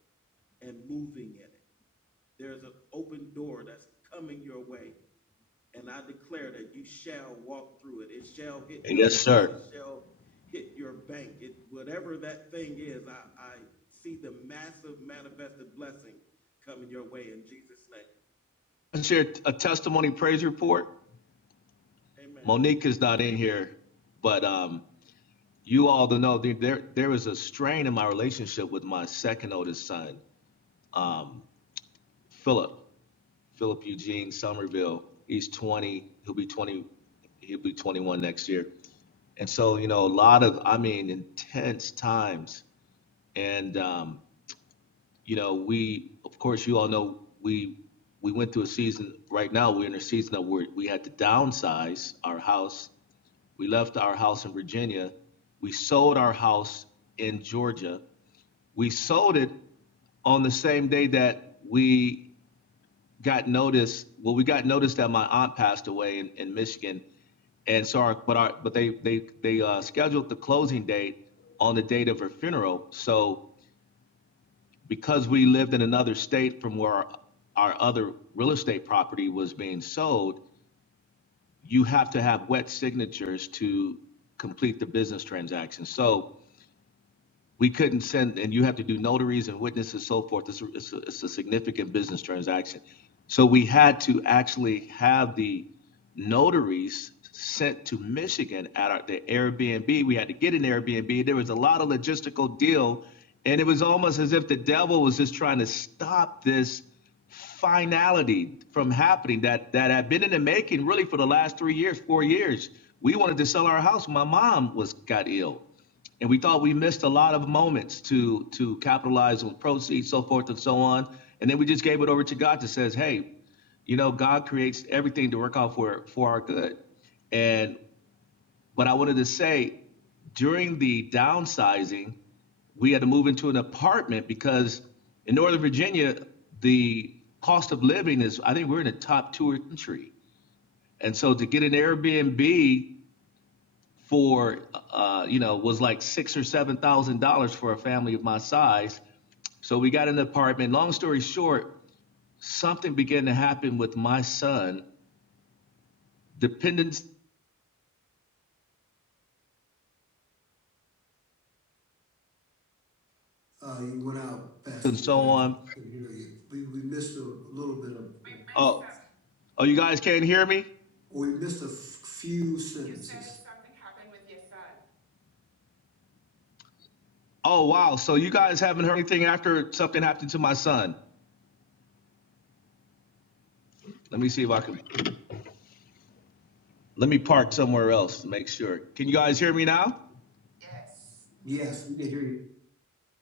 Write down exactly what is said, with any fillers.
and moving in it. There's an open door that's coming your way. And I declare that you shall walk through it. It shall hit your yes, sir. It shall hit your bank. It, whatever that thing is, I, I see the massive manifested blessing coming your way in Jesus' name. Let's share a testimony praise report. Amen. Monique is not in here, but um, you all to know there there was a strain in my relationship with my second oldest son, um, Philip, Philip Eugene Somerville. He's twenty. He'll be twenty. He'll be twenty-one next year. And so, you know, a lot of, I mean, intense times. And, um, you know, we, of course, you all know we we went through a season. Right now, we're in a season of where we had to downsize our house. We left our house in Virginia. We sold our house in Georgia. We sold it on the same day that we got notice. Well, we got notice that my aunt passed away in, in Michigan, and so our, but our, but they they they uh, scheduled the closing date on the date of her funeral. So because we lived in another state from where our, our other real estate property was being sold, you have to have wet signatures to complete the business transaction. So we couldn't send, and you have to do notaries and witnesses, so forth. It's a, it's a, it's a significant business transaction. So we had to actually have the notaries sent to Michigan at our, the Airbnb. We had to get an Airbnb. There was a lot of logistical deal, and it was almost as if the devil was just trying to stop this finality from happening that, that had been in the making really for the last three years, four years. We wanted to sell our house. My mom was got ill, and we thought we missed a lot of moments to, to capitalize on proceeds, so forth and so on. And then we just gave it over to God that says, hey, you know, God creates everything to work out for, for our good. And, but I wanted to say, during the downsizing, we had to move into an apartment because in Northern Virginia, the cost of living is, I think we're in the top two or three. And so to get an Airbnb for, uh, you know, was like six or seven thousand dollars for a family of my size. So we got an apartment. Long story short, something began to happen with my son. Dependence. Uh, you went out fast and so on. We, we missed a little bit of. Oh, oh, you guys can't hear me? We missed a few sentences. You said something happened with your son. Oh, wow. So you guys haven't heard anything after something happened to my son? Let me see if I can. Let me park somewhere else to make sure. Can you guys hear me now? Yes. Yes, we can hear you.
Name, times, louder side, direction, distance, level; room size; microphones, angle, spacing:
voice 1, 0.6-1.5 2.4-3.8 4.1-4.9 5.7-10.0 10.5-16.2 16.6-18.1 22.2-22.5, equal, 10° left, 1.3 m, -44 dB
voice 2, 8.8-9.5 18.9-20.9 22.4-23.7 24.2-24.8 25.7-30.2 30.9-31.4 32.4-32.7 33.6-35.0 35.3-36.0 36.3-36.8 37.4-38.6 39.4-42.6 43.4-44.2 45.3-46.0 46.4-47.1 47.4-47.7 48.2-52.9 53.6-55.1 55.6-56.8 57.2-58.0 58.8-59.5 60.2-61.4 61.6-62.2 63.2-67.0 67.7-71.1 71.6-73.4 75.0-77.0 77.6-80.3 81.6-84.0 84.4-86.2 87.6-92.8 93.3-95.6 96.2-97.1 97.3-103.0 103.4-106.8 107.3-112.7 113.0-115.6 116.2-121.1 121.4-123.2 123.9-126.7 127.3-127.8 128.8-129.7 130.4-132.1 132.8-134.8 135.3-136.2 136.6-137.1 137.4-140.1 141.0-142.9 144.1-144.6 144.9-149.0 149.6-151.6 152.4-154.8 156.4-157.0 164.8-165.5 168.6-168.8 169.6-170.6 177.4-180.9 183.8-185.4 187.0-189.9, left 6 dB, 40° left, 0.4 m, -24 dB
voice 3, 163.6-165.5 165.8-168.4 171.1-173.3 191.4-192.3, left 1 dB, 20° right, 2.3 m, -35 dB
voice 4, 168.2-169.0 172.8-173.5 173.8-174.8 190.6-191.2, right 3 dB, 85° right, 3.5 m, -48 dB
13.0 x 8.2 x 4.8 m
head